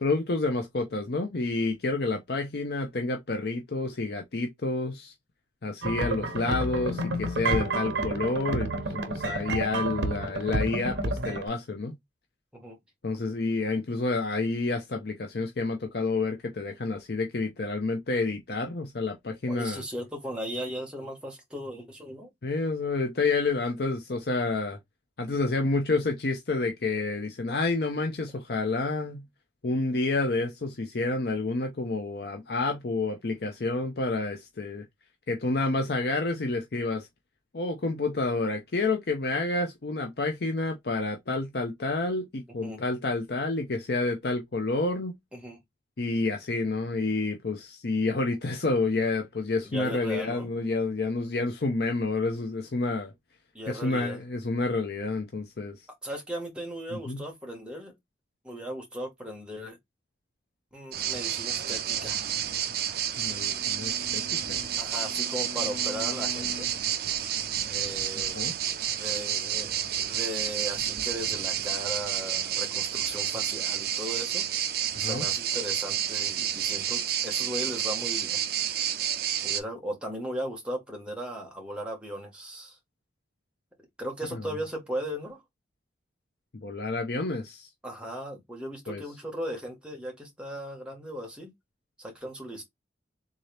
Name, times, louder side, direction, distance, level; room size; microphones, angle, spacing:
voice 1, 0.0-5.1 5.6-11.9 13.0-19.8 22.4-24.8 25.2-29.2 29.6-34.8 35.3-37.1 37.5-45.1 46.0-53.1 53.7-55.8 57.1-57.2 63.2-64.2 64.5-64.6 68.1-68.6 75.0-75.3 84.3-84.4 86.6-87.7 88.9-89.0, left 3 dB, 60° left, 0.6 m, -29 dB
sound 1, 5.8-11.5, right 2 dB, 75° right, 0.8 m, -30 dB
voice 2, 19.5-22.3 42.6-42.8 45.3-45.6 49.6-50.5 53.5-54.2 56.0-58.0 58.4-59.8 60.7-62.3 64.8-66.7 67.7-68.5 69.0-74.5 75.0-78.4 79.4-82.8 84.0-85.4 87.8-91.5 92.0-92.6, equal, 5° right, 1.2 m, -37 dB
sound 2, 60.9-79.6, right 10 dB, 55° right, 0.5 m, -30 dB
Bowed string instrument, 63.1-67.5, left 4 dB, 30° left, 2.2 m, -44 dB
3.7 x 2.7 x 3.3 m
head